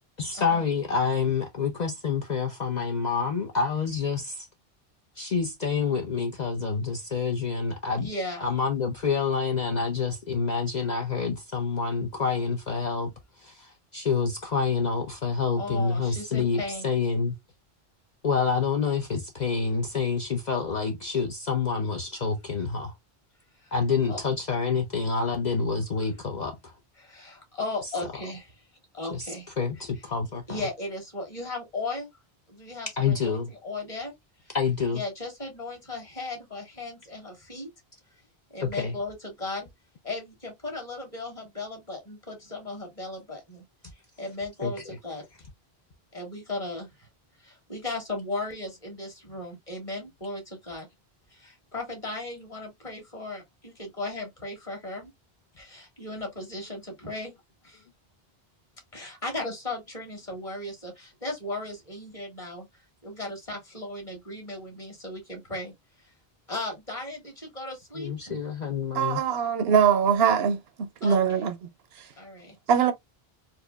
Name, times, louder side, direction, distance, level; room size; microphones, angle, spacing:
voice 1, 0.2-4.5 5.2-8.1 8.4-17.3 18.2-23.0 23.7-26.8 29.1-30.7 33.0-33.5 34.5-35.0 38.6-39.0 44.6-45.0 67.9-69.2, left 5 dB, 50° left, 0.7 m, -28 dB
voice 2, 8.0-8.5 15.5-16.9 23.6-23.7 24.1-24.2 27.0-28.5 28.9-29.5 30.5-32.1 32.5-33.4 33.6-34.1 34.9-37.7 38.5-39.7 40.0-43.6 44.2-45.2 46.1-47.1 47.4-50.9 51.3-55.1 55.6-57.3 57.6-57.8 58.9-65.7 66.0-66.1 66.5-68.4 71.0-71.4 72.2-72.6, left 2 dB, 35° left, 1.7 m, -36 dB
voice 3, 68.9-71.5 72.0-72.1 72.7-72.9, right 7 dB, 75° right, 0.8 m, -22 dB
4.3 x 2.5 x 2.3 m
omnidirectional pair, 1.0 m